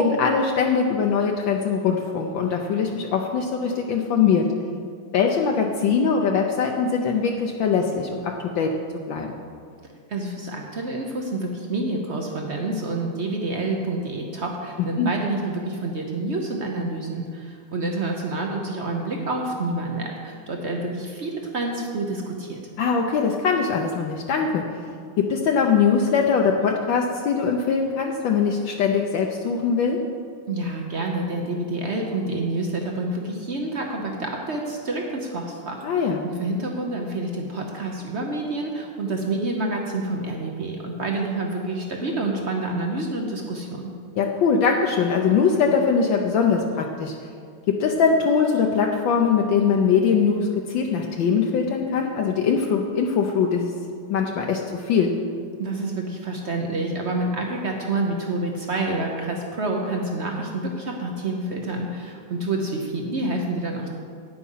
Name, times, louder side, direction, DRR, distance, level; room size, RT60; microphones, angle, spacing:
voice 1, 0.0-4.5 5.1-8.7 9.1-9.4 15.0-15.1 22.8-24.6 25.2-30.0 35.8-36.2 44.2-47.1 47.7-53.7 54.1-55.1, left 6 dB, 70° left, 2 dB, 1.3 m, -22 dB
voice 2, 10.1-22.6 30.5-43.9 55.6-63.9, right 2 dB, 65° right, 1 dB, 0.6 m, -28 dB
9.4 x 8.6 x 5.5 m, 2.2 s
omnidirectional pair, 2.4 m